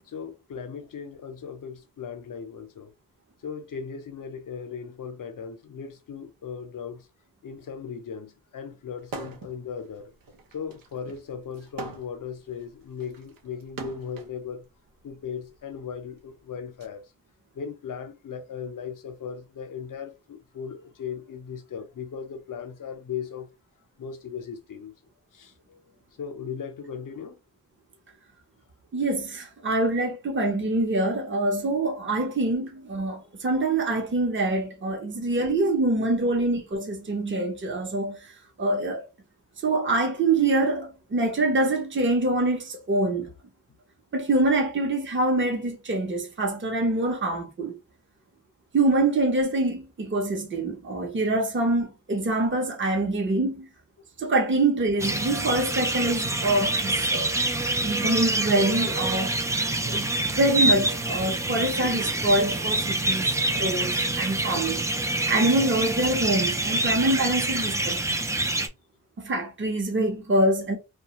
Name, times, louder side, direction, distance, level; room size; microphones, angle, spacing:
voice 1, 0.1-2.9 3.4-7.1 7.4-10.1 10.5-14.6 15.0-17.0 17.5-23.5 24.0-24.9 25.3-25.8 26.2-27.4 54.0-54.1, left 6 dB, 70° left, 0.7 m, -37 dB
sound 1, 9.0-9.6 10.0-14.3 15.2-16.9, right 4 dB, 90° right, 0.7 m, -41 dB
voice 2, 28.9-38.3 38.6-39.1 39.6-43.3 44.1-47.8 48.7-53.7 54.2-57.3 57.8-59.4 59.8-64.9 65.3-68.0 69.2-70.8, right 2 dB, 35° right, 0.8 m, -25 dB
sound 2, 55.0-68.7, right 2 dB, 10° right, 0.3 m, -26 dB
2.4 x 2.2 x 2.9 m
wide cardioid pair, 90°, 33 cm